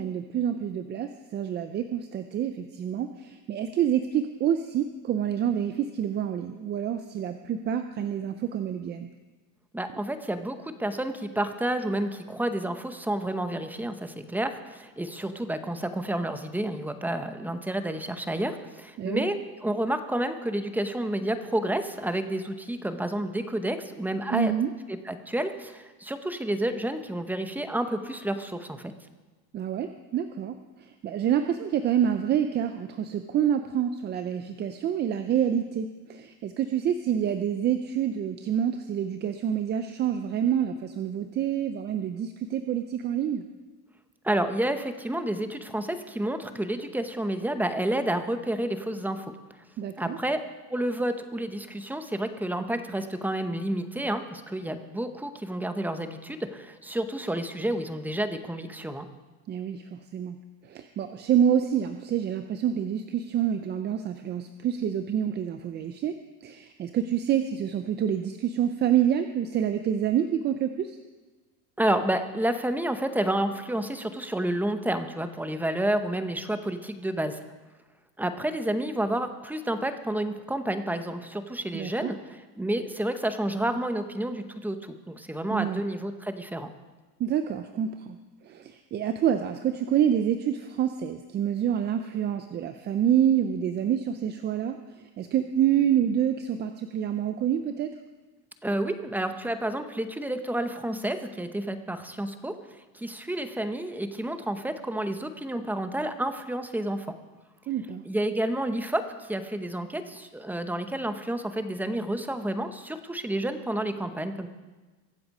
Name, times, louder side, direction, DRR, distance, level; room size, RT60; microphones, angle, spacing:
voice 1, 0.0-9.1 19.0-19.2 24.3-24.7 29.5-43.4 49.8-50.2 59.5-60.4 60.6-66.2 66.4-71.0 81.7-82.1 85.5-85.8 87.2-88.2 88.4-97.9 107.7-108.0, right 9 dB, 25° right, 8 dB, 0.4 m, -27 dB
voice 2, 9.7-24.5 24.9-28.9 44.2-49.3 50.0-50.4 50.7-59.1 71.8-77.4 78.2-82.2 82.6-86.7 98.6-107.2 108.0-114.5, right 1 dB, 5° right, 8 dB, 0.8 m, -30 dB
23.0 x 7.8 x 5.4 m, 1.3 s
supercardioid pair, 135°, 49 cm